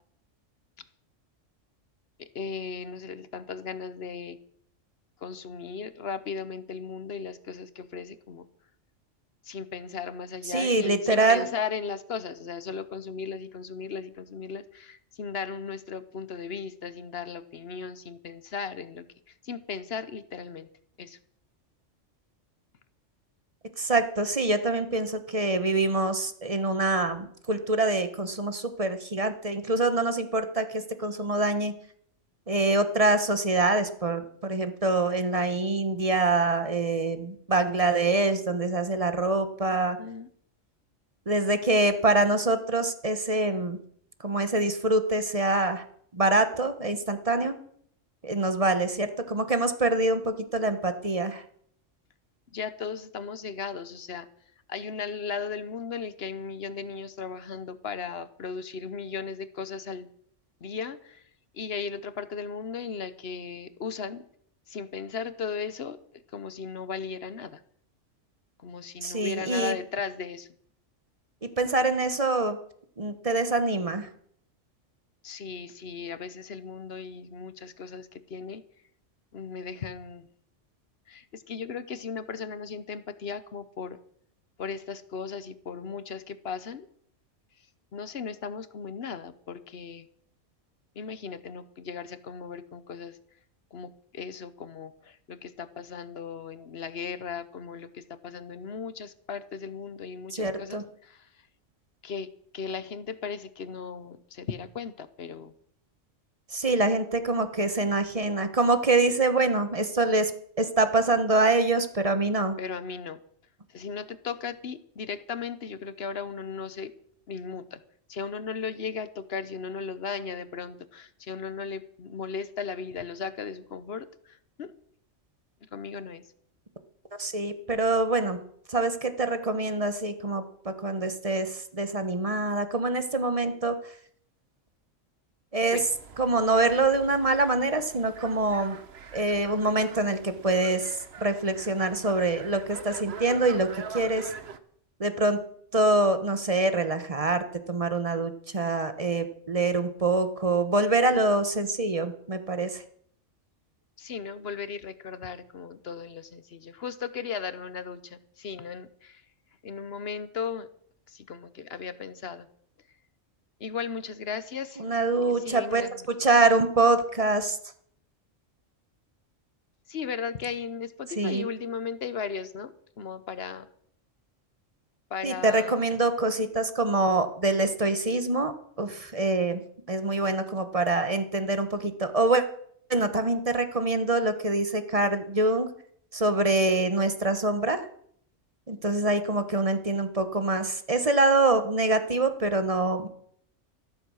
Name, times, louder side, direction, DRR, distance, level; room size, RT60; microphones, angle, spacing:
voice 1, 2.2-4.4 5.2-8.5 9.4-20.7 21.0-21.2 40.0-40.3 52.5-54.3 54.7-60.1 60.6-61.2 61.5-64.2 64.7-67.6 68.6-70.5 75.2-78.6 79.3-80.3 81.1-84.0 84.6-86.9 87.9-90.1 90.9-93.2 93.7-101.3 102.0-105.5 112.6-113.2 113.7-116.9 117.3-117.8 118.1-124.7 125.7-126.2 135.7-135.8 154.0-159.2 159.6-160.7 161.1-162.5 163.6-164.8 165.3-166.1 169.9-173.7 175.1-175.8, left 6 dB, 55° left, 14 dB, 1.1 m, -36 dB
voice 2, 10.5-11.5 23.8-31.7 32.5-40.0 41.3-43.8 44.2-45.8 46.1-47.5 48.2-51.4 69.0-69.7 71.4-72.6 73.0-74.1 100.3-100.8 106.5-110.3 110.6-112.5 127.2-128.4 128.7-133.9 135.5-135.8 136.2-138.8 139.1-141.0 141.2-144.3 145.0-145.4 145.7-152.8 164.8-165.8 166.2-167.6 171.2-171.5 175.2-179.6 179.9-182.4 182.9-185.7 186.1-187.8 188.7-193.1, right 2 dB, 30° right, 10 dB, 1.1 m, -25 dB
sound 1, 135.7-144.6, right 6 dB, 55° right, 1.1 m, -44 dB
13.5 x 12.5 x 6.4 m, 0.65 s
omnidirectional pair, 1.3 m